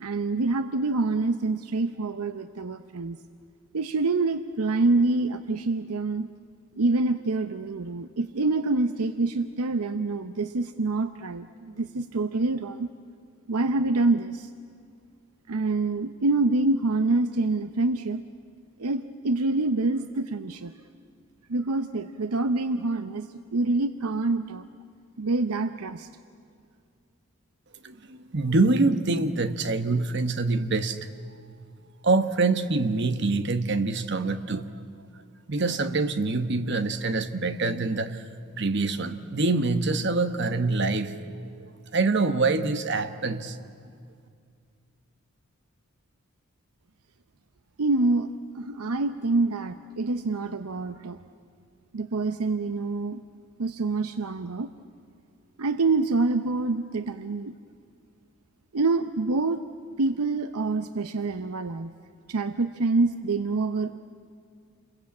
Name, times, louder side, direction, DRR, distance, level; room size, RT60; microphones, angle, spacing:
voice 1, 0.0-3.2 3.7-6.3 6.8-12.9 13.5-14.5 15.5-18.2 18.8-20.7 21.5-24.7 25.2-26.1 47.8-51.2 51.9-53.2 53.6-54.7 55.6-57.5 58.7-59.6 60.0-61.9 62.3-64.0, right 3 dB, 90° right, 10 dB, 0.7 m, -26 dB
voice 2, 27.8-31.5 32.0-34.8 35.5-38.2 38.6-43.6, right 3 dB, 50° right, 10 dB, 1.1 m, -25 dB
28.0 x 22.0 x 8.5 m, 2.3 s
head